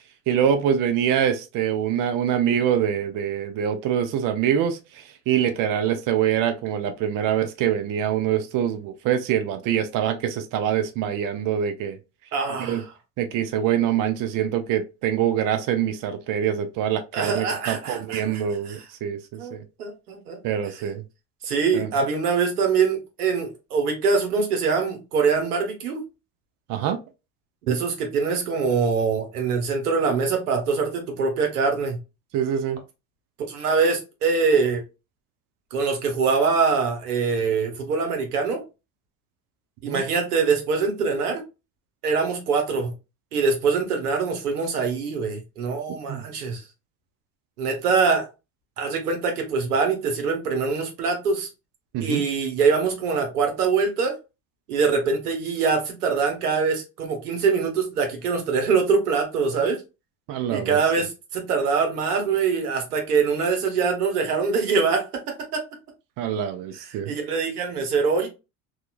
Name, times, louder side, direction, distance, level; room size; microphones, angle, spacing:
voice 1, 0.3-12.0 12.7-12.8 13.2-19.6 20.4-21.0 21.7-21.9 26.7-27.0 32.3-32.8 39.9-40.0 46.1-46.2 51.9-52.2 60.3-60.8 66.2-67.1, right 9 dB, 50° right, 0.5 m, -24 dB
voice 2, 12.3-12.8 17.1-18.8 19.4-20.4 20.7-20.9 21.4-26.0 27.7-32.0 33.5-34.8 35.7-38.6 39.8-41.4 42.0-42.9 43.3-46.6 47.6-48.3 48.8-51.5 52.0-54.1 54.7-59.8 60.5-65.1 65.5-65.6 67.0-68.3, right 5 dB, 90° right, 0.9 m, -23 dB
2.8 x 2.3 x 2.3 m
hypercardioid pair, 70°, 44 cm